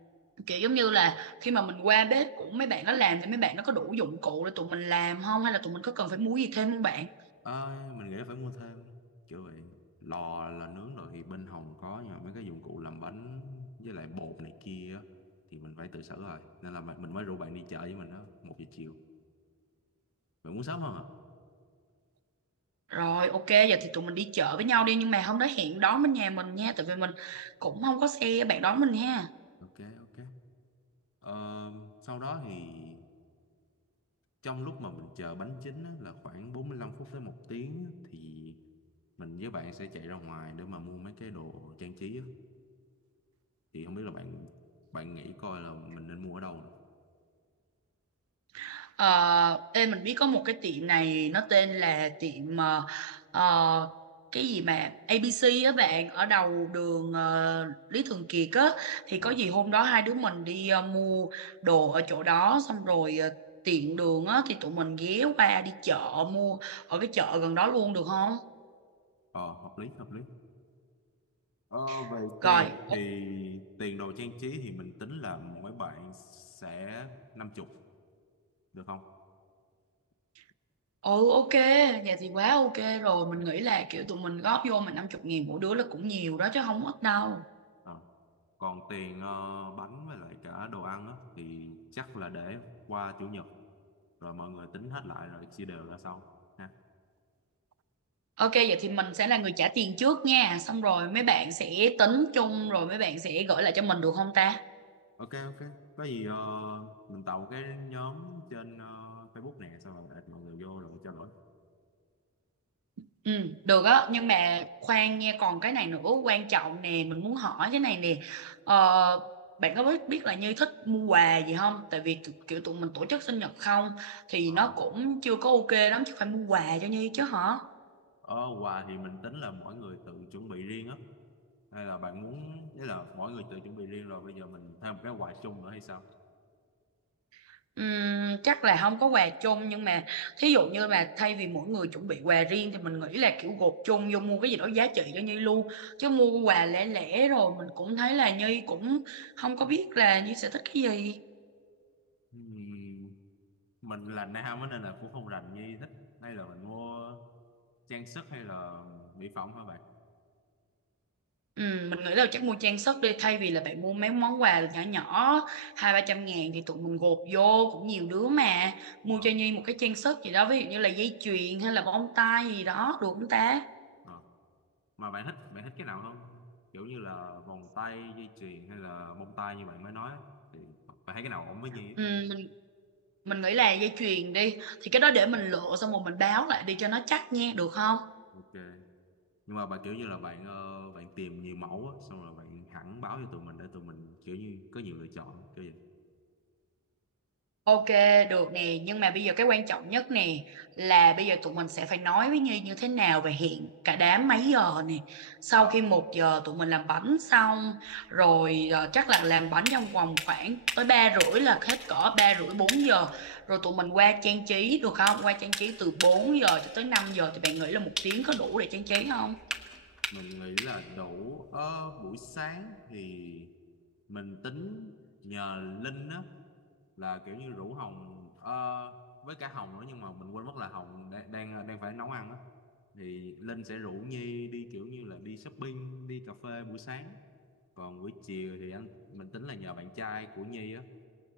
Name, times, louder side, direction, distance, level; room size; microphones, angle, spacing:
voice 1, 0.5-7.1 22.9-29.3 48.5-53.9 54.3-63.3 63.6-68.4 72.4-72.7 81.0-87.4 98.4-104.6 113.3-119.3 119.6-127.7 137.8-151.2 161.6-173.7 182.0-182.5 183.3-188.1 197.7-219.4, right 7 dB, 80° right, 0.5 m, -27 dB
voice 2, 7.4-8.9 9.3-15.0 15.5-18.9 20.4-21.0 29.7-30.3 31.2-33.0 34.4-38.6 39.2-42.3 43.7-44.5 44.9-46.7 59.2-59.4 69.3-70.3 71.7-77.7 78.7-79.0 83.4-83.5 87.8-88.1 88.6-93.5 94.2-96.2 96.6-96.7 105.2-111.3 124.5-124.8 128.2-131.0 131.7-136.0 152.3-153.1 153.8-155.9 156.2-157.2 157.9-159.8 169.1-169.3 174.0-174.2 175.0-176.4 176.7-180.2 180.5-180.8 181.1-182.0 185.3-185.4 188.3-188.8 189.5-195.8 205.6-205.7 220.1-223.5 224.1-224.9 225.2-226.3 227.0-228.9 229.2-232.4 232.9-237.2 237.8-240.9, left 3 dB, 65° left, 1.3 m, -41 dB
sound 1, 207.8-222.6, right 1 dB, 5° right, 1.3 m, -37 dB
27.0 x 21.5 x 7.2 m
head